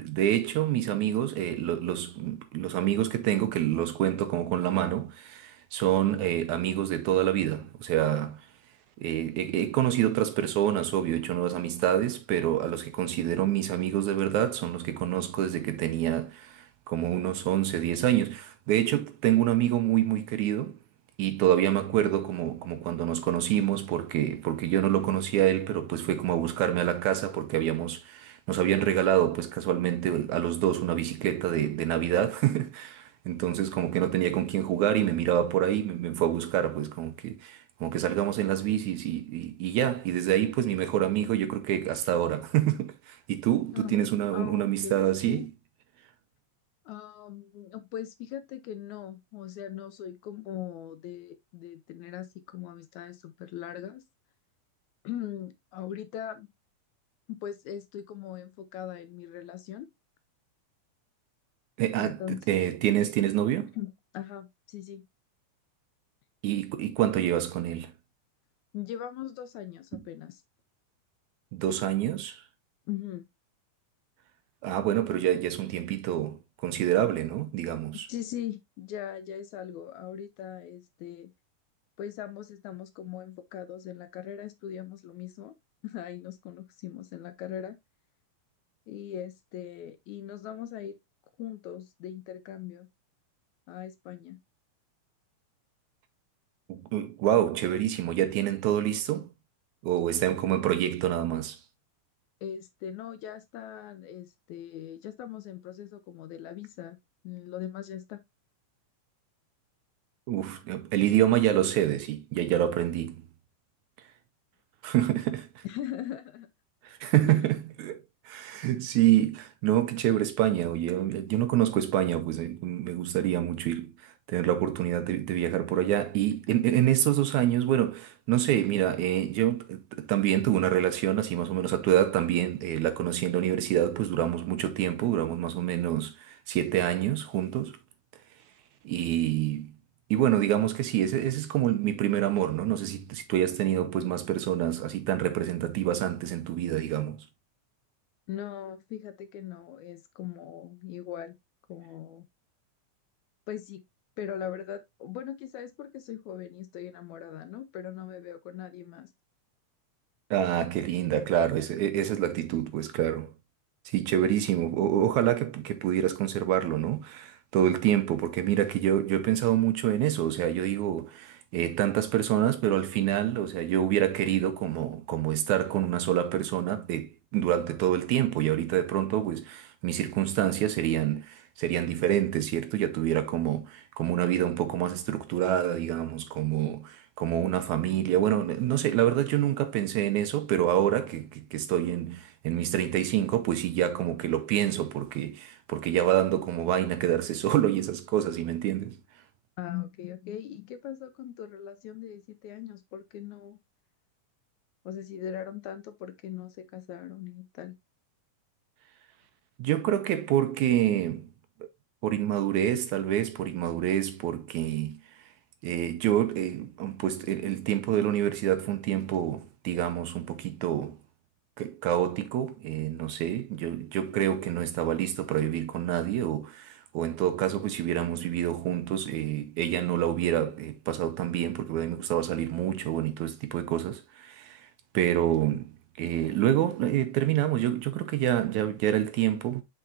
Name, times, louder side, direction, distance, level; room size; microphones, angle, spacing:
voice 1, 0.0-8.5 9.0-20.8 21.2-45.5 61.8-62.2 62.5-63.7 66.4-67.9 69.9-70.0 71.5-72.4 74.6-78.1 96.7-99.3 99.8-101.6 110.3-113.2 114.8-115.6 116.8-137.8 138.9-139.7 140.1-147.3 160.3-163.3 163.9-199.0 209.6-211.3 212.0-215.0 215.6-221.0 221.6-234.7 234.9-239.6, right 12 dB, 80° right, 1.9 m, -27 dB
voice 2, 43.7-44.1 44.3-45.5 46.9-54.0 55.0-56.5 57.3-59.9 62.0-62.5 63.8-65.0 68.7-70.4 72.9-73.3 78.1-81.3 82.0-85.5 85.8-87.8 88.9-91.0 91.4-92.9 93.7-94.4 102.4-107.0 107.2-108.2 115.6-116.5 117.2-117.4 148.3-151.3 151.7-152.3 153.5-153.8 154.2-159.1 199.6-203.6 204.9-207.8, left 11 dB, 80° left, 1.9 m, -40 dB
6.4 x 5.8 x 2.7 m
omnidirectional pair, 3.7 m